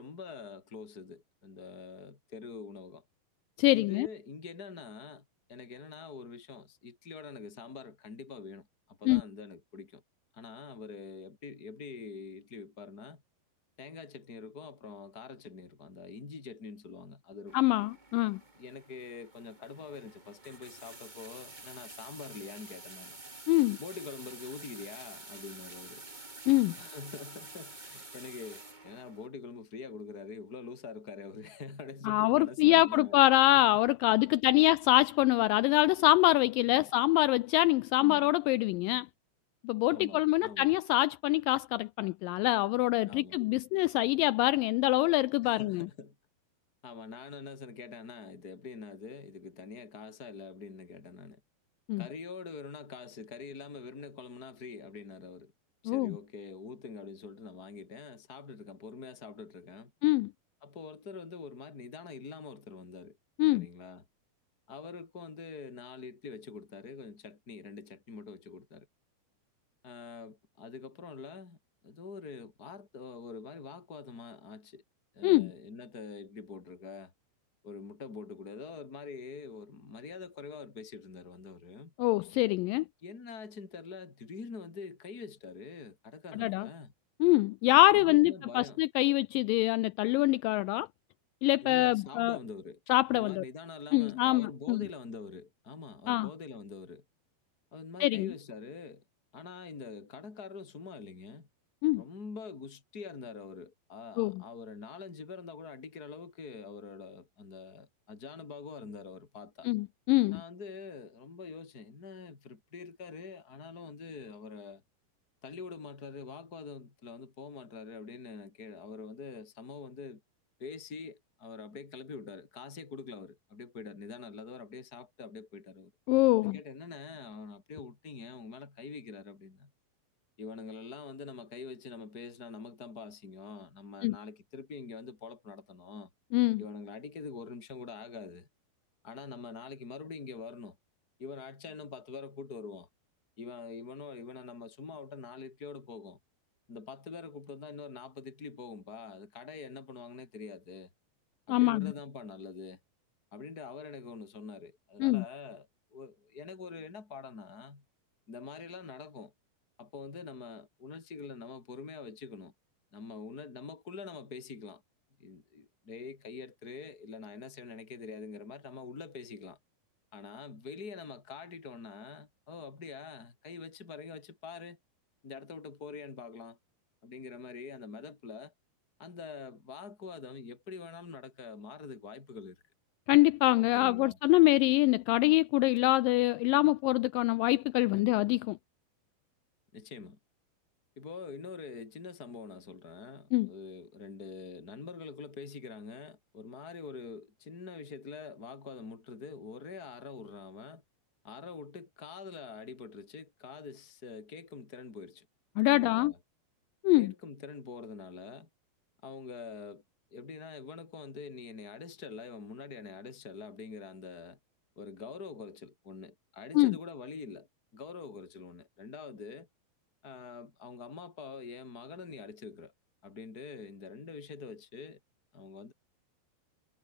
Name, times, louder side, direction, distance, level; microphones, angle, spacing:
voice 1, 0.0-3.0 3.7-10.0 10.3-13.2 13.8-17.6 18.6-23.2 23.8-26.0 26.8-33.2 33.5-33.6 34.1-34.2 34.5-34.7 36.7-36.9 38.0-38.3 39.9-40.7 43.0-43.4 45.4-46.2 46.8-51.4 52.0-55.5 55.8-59.9 60.6-63.2 63.5-64.1 64.7-68.9 69.8-71.6 71.8-74.8 75.1-77.1 77.6-81.9 83.0-86.9 87.9-88.8 91.6-92.8 93.1-97.0 97.7-99.0 99.3-101.5 102.0-109.7 110.3-114.8 115.4-120.2 120.6-125.9 126.5-129.7 130.4-136.1 136.6-138.5 139.0-140.8 141.2-142.9 143.4-146.2 146.7-150.9 151.5-152.8 153.3-157.8 158.3-159.3 159.8-162.5 162.9-164.8 165.2-169.6 170.1-174.8 175.2-176.6 177.0-178.5 179.0-182.6 183.7-184.2 187.9-188.2 189.7-190.2 191.0-200.8 201.2-205.3 205.7-206.2 206.9-208.5 209.0-209.8 210.1-214.4 214.8-217.5 217.7-219.5 220.0-222.7 223.0-225.0 225.3-225.7, left 5 dB, 25° left, 3.5 m, -45 dB
voice 2, 3.6-4.1 9.1-9.2 17.5-18.4 23.5-23.8 26.5-26.8 32.1-39.1 39.6-45.9 51.9-52.0 55.9-56.2 60.0-60.3 63.4-63.7 75.2-75.5 82.0-82.9 86.4-86.7 87.2-90.9 91.4-92.4 92.9-93.4 93.9-94.9 96.1-96.3 98.0-98.3 101.8-102.0 104.2-104.4 109.7-110.4 126.1-126.6 134.0-134.2 136.3-136.6 151.5-151.9 155.0-155.2 183.1-188.6 193.3-193.5 205.6-206.1 206.8-207.1 216.6-216.8, left 19 dB, 85° left, 2.0 m, -25 dB
sound 1, 17.5-29.3, right 2 dB, 15° right, 2.2 m, -49 dB
omnidirectional pair, 4.3 m